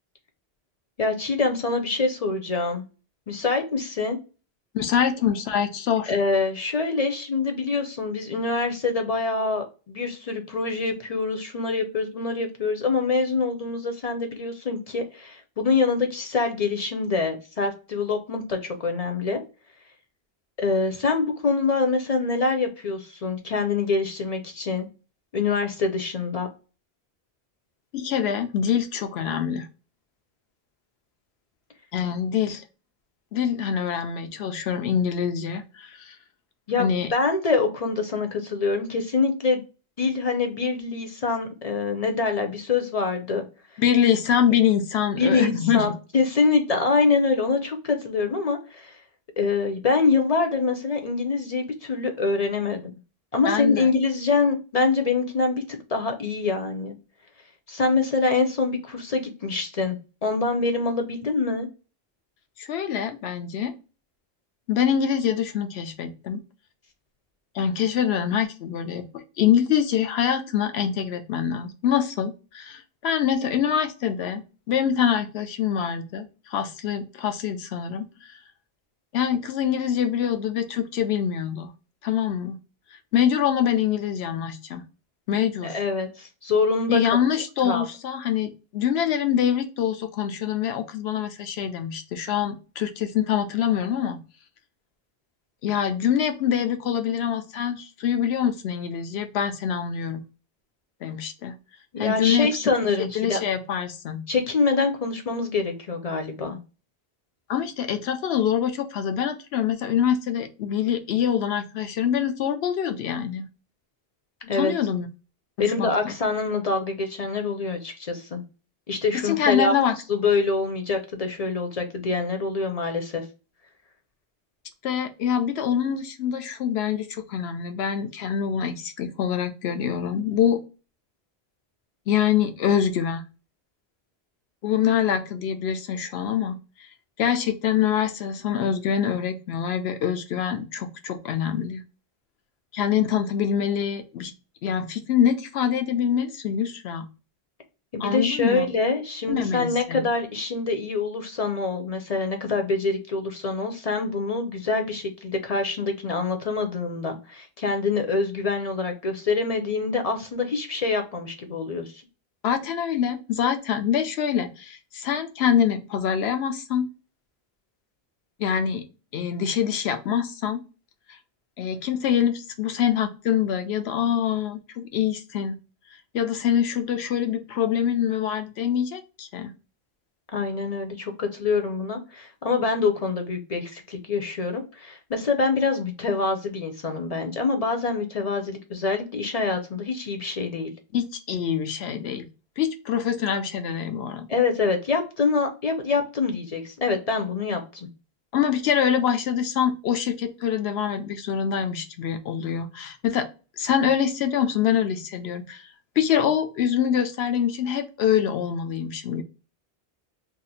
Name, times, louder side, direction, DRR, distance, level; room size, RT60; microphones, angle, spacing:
voice 1, 1.0-2.8 3.3-4.2 6.1-19.4 20.6-24.9 25.3-26.5 36.7-39.6 40.0-43.4 45.2-48.9 49.4-52.9 53.3-57.0 57.7-61.7 85.6-87.0 87.6-87.8 101.9-103.4 104.3-106.6 114.5-114.7 115.6-118.4 118.9-119.7 120.1-123.2 147.9-161.9 180.3-190.7 194.3-197.9, left 4 dB, 45° left, 5 dB, 0.5 m, -25 dB
voice 2, 4.7-6.1 27.9-29.7 31.9-32.6 33.3-36.1 36.8-37.1 43.8-45.9 53.4-53.9 62.6-63.7 64.7-66.4 67.5-69.1 69.4-78.1 79.1-81.7 82.0-82.6 83.1-84.8 85.3-85.8 86.9-94.2 95.6-100.2 101.0-101.5 102.0-102.5 103.1-104.2 107.5-113.5 114.5-115.1 115.6-116.1 119.1-119.9 124.8-130.6 132.1-133.2 134.6-136.6 137.2-141.8 142.7-144.3 144.6-147.1 148.0-148.7 149.3-150.1 162.4-166.9 168.4-168.8 169.1-170.6 171.6-175.6 176.1-179.5 190.9-192.3 192.6-194.3 198.3-203.3 203.6-205.6 206.0-209.2, left 9 dB, 85° left, 8 dB, 0.9 m, -25 dB
2.7 x 2.4 x 4.0 m, 0.32 s
omnidirectional pair, 1.0 m